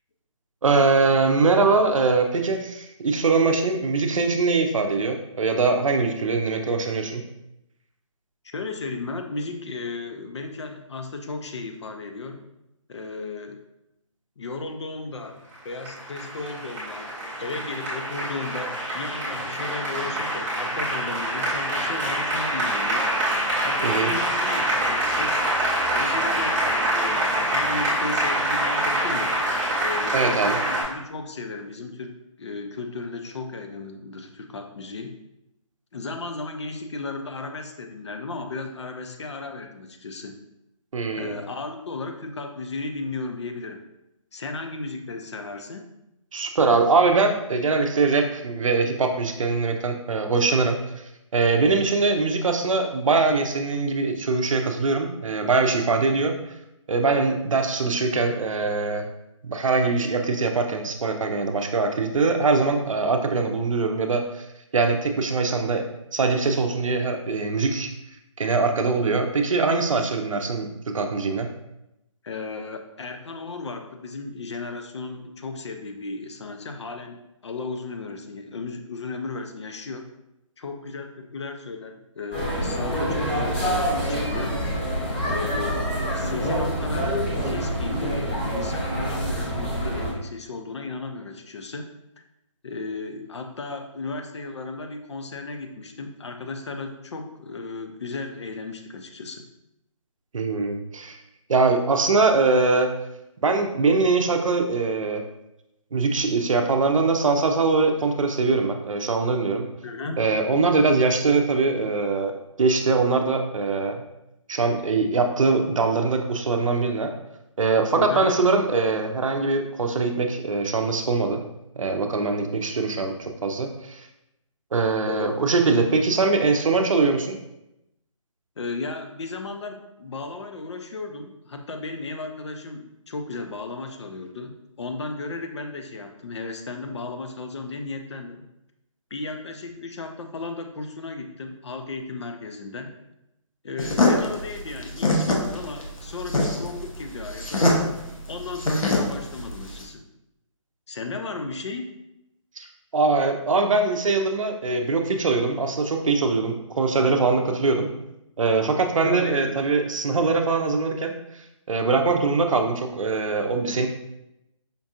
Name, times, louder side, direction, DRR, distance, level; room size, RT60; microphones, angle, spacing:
voice 1, 0.6-7.2 23.8-24.1 30.1-30.6 40.9-41.3 46.3-50.8 51.3-56.4 56.9-59.1 59.4-64.4 64.7-65.8 66.1-67.9 68.4-71.5 100.3-101.2 101.5-102.9 103.4-105.2 105.9-109.7 110.2-112.3 112.6-114.0 114.5-117.1 117.6-121.4 121.8-124.1 124.7-127.4 152.6-152.7 152.9-157.9 158.4-161.1 161.7-163.9, right 3 dB, 70° right, 5 dB, 0.6 m, -22 dB
voice 2, 8.4-12.5 12.9-13.6 14.4-17.1 17.4-23.0 23.6-25.4 25.9-29.4 29.8-35.1 35.9-40.4 41.1-43.9 44.3-45.9 72.2-80.0 80.6-84.6 85.2-87.1 87.4-91.9 92.6-99.4 109.8-110.2 118.0-118.4 125.1-125.5 128.6-138.4 139.1-142.9 143.6-150.0 150.9-151.9 159.0-159.6, left 3 dB, 55° left, 5 dB, 0.5 m, -35 dB
Applause, 15.5-30.8, right 1 dB, 10° right, 0.5 m, -25 dB
sound 1, 82.3-90.1, equal, 20° left, 0.8 m, -26 dB
sound 2, 143.8-149.8, left 2 dB, 85° left, 0.8 m, -23 dB
5.1 x 2.4 x 2.7 m, 0.87 s
figure-of-eight pair, 160°, 17 cm